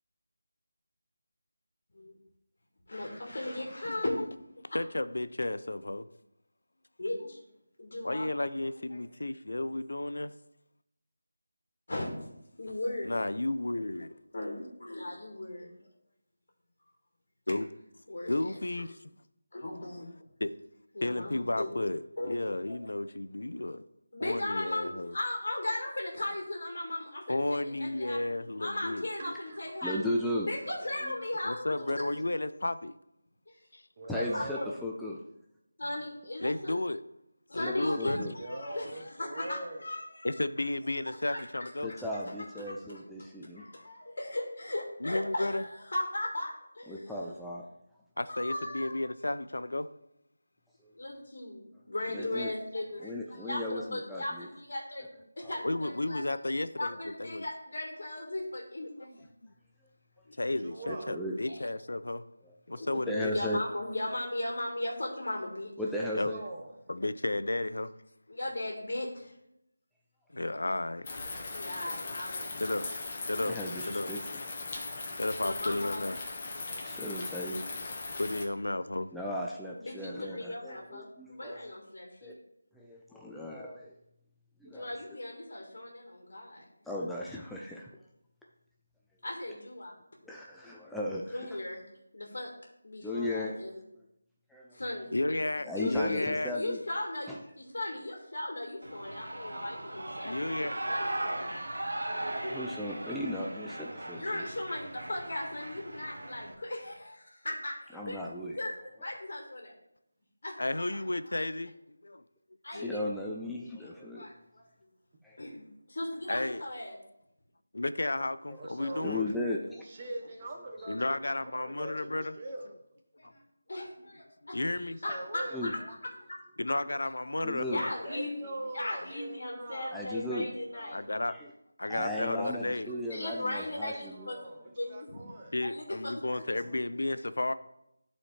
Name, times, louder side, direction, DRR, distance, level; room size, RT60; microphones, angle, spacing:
voice 1, 2.9-4.1 7.0-7.4 7.8-8.3 8.6-9.0 11.9-12.1 12.6-13.1 14.3-15.7 18.1-18.6 19.5-20.1 20.9-21.7 22.2-22.4 22.7-22.8 24.1-28.3 28.6-30.1 30.4-31.7 31.9-32.0 33.5-33.6 34.1-34.7 35.8-36.8 37.5-40.4 41.3-42.8 43.5-47.3 48.3-49.0 50.9-56.3 56.7-59.2 60.2-60.4 60.8-60.9 61.4-61.7 62.8-62.9 63.3-65.7 68.3-69.3 71.5-72.5 72.8-73.0 75.3-76.1 79.7-82.4 84.6-86.6 89.2-89.9 91.3-91.8 92.1-92.5 92.8-93.8 94.7-101.7 104.2-109.7 110.4-111.0 111.3-111.4 112.6-113.0 113.8-114.6 115.4-117.0 123.2-123.4 123.7-124.6 125.0-125.8 126.1-126.2 127.7-128.3 128.7-131.0 132.9-135.2 135.6-136.4, left 1 dB, 60° left, -1 dB, 1.7 m, -38 dB
voice 2, 4.7-6.1 8.0-10.3 13.0-14.1 17.5-17.7 18.3-19.0 20.4-20.5 21.0-23.8 24.2-25.1 27.3-29.1 31.4-33.0 33.7-33.8 36.4-37.0 37.5-38.3 40.2-41.9 45.0-45.6 48.2-49.9 55.6-57.4 59.4-59.5 60.4-62.2 62.7-63.3 66.1-66.3 66.9-67.9 70.3-71.1 72.6-73.6 73.9-74.1 75.2-76.2 77.6-77.7 78.2-79.1 94.8-96.5 100.2-100.8 110.6-111.7 112.0-112.2 112.7-112.9 116.3-116.6 117.7-119.3 120.9-122.3 123.2-123.3 124.5-125.0 126.6-127.9 130.9-131.4 131.8-132.9 135.5-137.5, left 2 dB, 85° left, 13 dB, 0.4 m, -33 dB
voice 3, 29.2-29.6 34.0-34.8 38.3-39.9 60.6-61.2 66.0-66.8 118.6-119.2 119.8-122.8 123.2-123.3 124.9-125.6 128.0-130.1 133.8-135.6, right 1 dB, 25° right, 2 dB, 1.0 m, -42 dB
voice 4, 29.8-30.5 31.0-31.1 31.8-32.0 34.1-35.2 37.6-38.3 41.8-43.6 46.9-47.7 52.1-52.5 53.0-54.5 55.4-55.5 61.1-61.4 62.7-63.6 65.8-66.4 71.7-72.0 73.4-74.3 76.8-77.6 79.1-81.6 82.2-82.3 82.7-83.9 84.6-84.9 86.9-87.9 90.2-91.5 93.0-93.5 94.5-94.8 95.6-96.8 97.3-97.4 102.3-104.4 107.9-108.6 112.7-114.2 115.2-115.4 118.8-119.8 125.5-125.7 127.4-127.8 129.9-130.5 130.7-131.0 131.3-131.5 131.9-134.3 136.3-136.4, left 1 dB, ahead, -4 dB, 0.3 m, -36 dB
sound 1, 71.0-78.5, left 3 dB, 25° left, 0.8 m, -39 dB
Shout / Cheering, 98.8-106.5, right 1 dB, 90° right, 1.2 m, -38 dB
11.5 x 4.2 x 3.3 m, 0.82 s
figure-of-eight pair, 175°, 0 cm